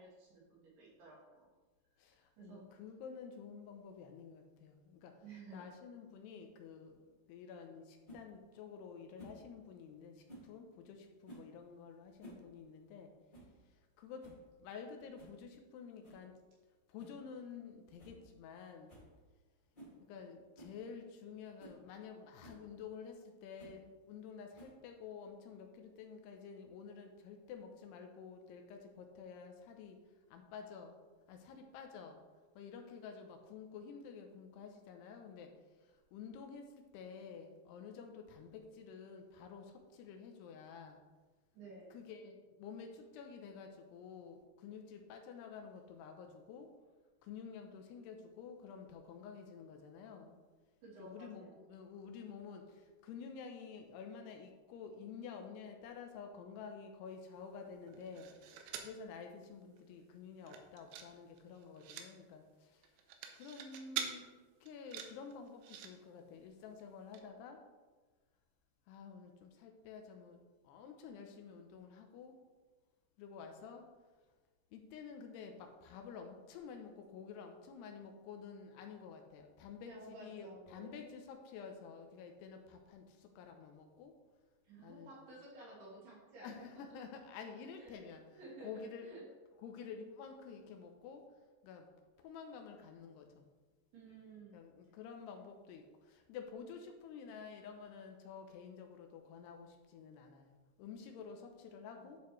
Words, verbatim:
알려주시는 분들도 있더라고요. 그래서 그거는 좋은 방법이 아닌 것 같아요. 그러니까 아시는 분이 그 이런 식단 쪽으로 일을 하시는 분이 있는데, 식품, 보조식품 뭐 이런 걸로 하시는 분이 있는데, 그것 말 그대로 보조식품이니까 보조는 되겠지만, 그러니까 제일 중요한 건, 만약 막 운동을 했을 때 운동나 살 빼고 엄청 몇 킬로 떼니까 이제 오늘은 절대 먹지 말고 내일까지 버텨야 살이 안 빠져, 아 살이 빠져, 뭐 이렇게 해가지고 막 굶고 힘들게 굶고 하시잖아요. 근데 운동했을 때 어느 정도 단백질은 바로 섭취를 해줘야, 네. 그게 몸에 축적이 돼가지고 근육질 빠져나가는 것도 막아주고 근육량도 생겨주고, 그럼 더 건강해지는 거잖아요. 그죠. 우리 몸, 우리 몸은 근육량이 얼마나 있고 있냐 없냐에 따라서 건강이 거의 좌우가 되는데, 그래서 나이 드신 분들이 근육량 없다 없다 하는 게 그런 거거든요. 그러니까 그렇게 그런 방법도 좋을 것 같아요. 일상생활 하다가 아 오늘 좀 살 빼야지 하면 엄청 열심히 운동을 하고, 그리고 와서 이때는 근데 막 밥을 엄청 많이 먹고 고기를 엄청 많이 먹고는 아닌 것 같아요. 단백질이 단백질 섭취여서 우리가 이때는 밥 한 두 숟가락만 먹고, 밥 두 숟가락 너무 작지 않아요? 아니 이를테면 고기를 고기를 이만큼 이렇게 먹고, 그러니까 포만감을 갖는 거죠. 음. 그러니까 그런 방법도 있고. 근데 보조식품이나 이런 거는 저 개인적으로도 권하고 싶지는 않아요. 음식으로 섭취를 하고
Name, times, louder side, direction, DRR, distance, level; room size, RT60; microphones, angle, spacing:
voice 1, 0.0-1.5 2.4-2.7 5.2-5.6 41.5-42.0 50.8-51.7 79.8-81.0 84.6-86.7 87.8-87.9 88.3-89.2 93.9-94.6 101.9-102.1, right 2 dB, 65° right, -7 dB, 4.6 m, -54 dB
voice 2, 2.0-5.1 5.5-13.1 14.0-14.3 14.6-16.3 16.9-18.9 20.1-30.0 30.3-30.9 31.3-32.2 32.6-35.5 36.1-41.0 41.9-46.7 47.2-50.4 51.0-58.3 58.8-62.8 63.3-67.6 68.9-72.4 73.2-73.8 74.7-84.1 84.8-85.1 86.4-88.2 88.6-89.1 89.6-91.2 91.6-91.9 92.2-93.5 94.5-102.2, left 6 dB, 80° left, 5 dB, 2.7 m, -50 dB
sound 1, 8.0-8.2 9.2-9.4 10.3-10.5 11.2-11.5 12.0-12.5 12.7-12.8 13.3-13.5 13.9-14.0 14.2-14.5 15.2-15.4 16.0-16.2 17.0-17.2 17.6-17.7 18.0-18.2 18.5-18.6 18.9-19.1 19.7-20.0 20.5-20.8 21.3-21.4 21.6-21.8 22.4-22.6 23.6-23.8 24.5-24.9, right 1 dB, 25° left, 1.0 m, -55 dB
sound 2, 57.9-59.0 59.4-59.5 59.8-60.1 60.4-61.1 61.4-62.1 62.8-64.1 64.7-65.9 66.8-66.9 67.1-67.2, right 8 dB, 90° right, 3.0 m, -45 dB
11.0 x 7.0 x 3.2 m, 1.3 s
omnidirectional pair, 4.9 m